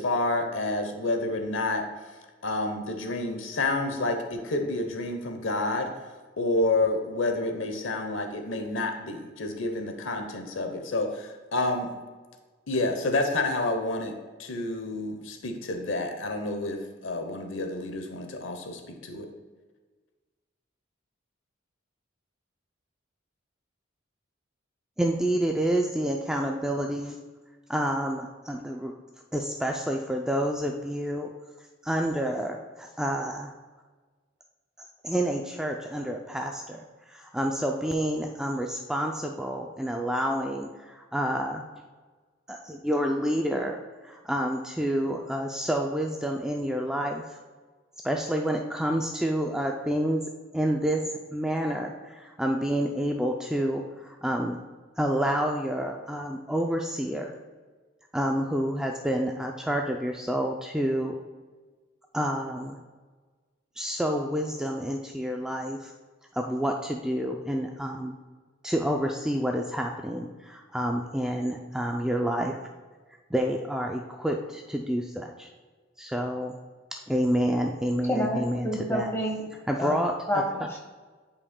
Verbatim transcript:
far as whether or not um, the dream sounds like it could be a dream from God, or whether it may sound like it may not be, just given the contents of it. So, um, yeah, so that's kind of how I wanted to speak to that. I don't know if uh, one of the other leaders wanted to also speak to it. Indeed, it is the accountability, um, of the, especially for those of you under uh, in a church under a pastor. Um, so being um, responsible and allowing uh, your leader um, to uh, sow wisdom in your life, especially when it comes to uh, things in this manner, um, being able to um, allow your um, overseer, um, who has been uh, charge of your soul, to um, sow wisdom into your life of what to do, and um, to oversee what is happening um, in um, your life. They are equipped to do such. So, amen, amen, Can I amen to that. Something? I brought uh, a,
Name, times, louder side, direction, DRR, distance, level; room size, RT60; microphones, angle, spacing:
voice 1, 0.0-1.9 2.4-5.9 6.4-11.9 12.7-19.3, left 2 dB, 85° left, 5 dB, 0.8 m, -29 dB
voice 2, 25.0-27.2 27.7-28.9 29.3-31.3 31.8-33.5 35.0-41.6 42.5-47.4 48.0-50.2 50.5-54.6 55.0-57.3 58.1-61.2 62.1-62.8 63.8-65.9 66.3-68.2 68.6-72.6 73.3-75.5 76.0-76.6 76.9-79.1 79.7-80.1, equal, 5° right, 1 dB, 0.3 m, -28 dB
voice 3, 78.1-79.4 79.8-80.0 80.3-80.8, equal, 15° left, -1 dB, 1.2 m, -29 dB
9.7 x 5.3 x 2.2 m, 1.4 s
head